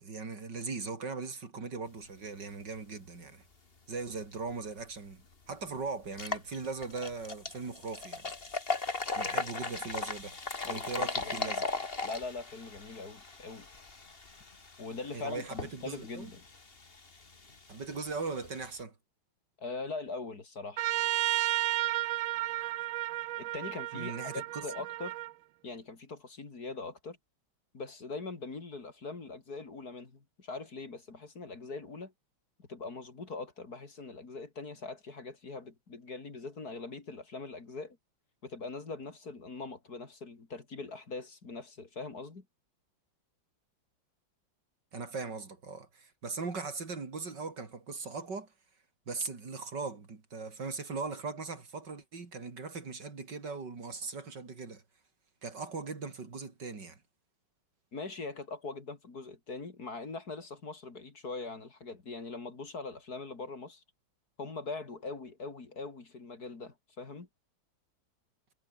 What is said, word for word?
يعني لذيذ. هو كريم عبد العزيز في الكوميديا برضه شغال يعني جامد جدا يعني، زيه زي الدراما زي الاكشن حتى في الرعب يعني. الفيل الازرق ده فيلم خرافي يعني، انا بحبه جدا الفيل الازرق ده. انت ايه رايك في الفيل الازرق؟ لا لا لا فيلم جميل قوي قوي، وده اللي فعلا حبيت الجزء جدا. حبيت الجزء الاول ولا التاني احسن؟ آه لا الاول الصراحه، التاني كان فيه من ناحيه القصه اكتر يعني، كان فيه تفاصيل زياده اكتر، بس دايما بميل للافلام الاجزاء الاولى منها، مش عارف ليه، بس بحس ان الاجزاء الاولى بتبقى مظبوطه اكتر. بحس ان الاجزاء التانية ساعات في حاجات فيها بتجلي، بالذات ان اغلبيه الافلام الاجزاء بتبقى نازله بنفس النمط، بنفس ترتيب الاحداث، بنفس، فاهم قصدي؟ انا فاهم قصدك اه، بس انا ممكن حسيت ان الجزء الاول كان في القصه اقوى، بس الاخراج انت فاهم سيف، اللي هو الاخراج مثلا في الفتره دي كان الجرافيك مش قد كده والمؤثرات مش قد كده، كانت اقوى جدا في الجزء التاني يعني. ماشي، هي كانت اقوى جدا في الجزء الثاني، مع ان احنا لسه في مصر بعيد شويه عن الحاجات دي يعني. لما تبص على الافلام اللي بره مصر، هم بعدوا قوي قوي قوي في المجال ده، فاهم؟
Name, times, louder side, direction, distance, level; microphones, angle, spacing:
voice 1, 0.0-3.5 3.9-8.3 9.2-10.4 10.7-11.7 15.1-16.3 17.7-19.0 23.9-24.7 44.9-48.5 49.1-54.8 55.4-57.0, right 4 dB, 60° right, 3.8 m, -39 dB
sound 1, 4.8-4.9 5.3-5.4 6.0-18.8, left 3 dB, 30° left, 2.3 m, -38 dB
voice 2, 12.0-13.7 14.8-16.3 19.6-20.9 23.2-25.2 25.6-27.2 27.7-32.1 32.6-38.0 38.4-42.5 57.9-63.8 64.4-67.3, left 3 dB, 50° left, 3.5 m, -42 dB
Trumpet, 20.8-25.3, right 16 dB, 90° right, 1.4 m, -32 dB
omnidirectional pair, 2.2 m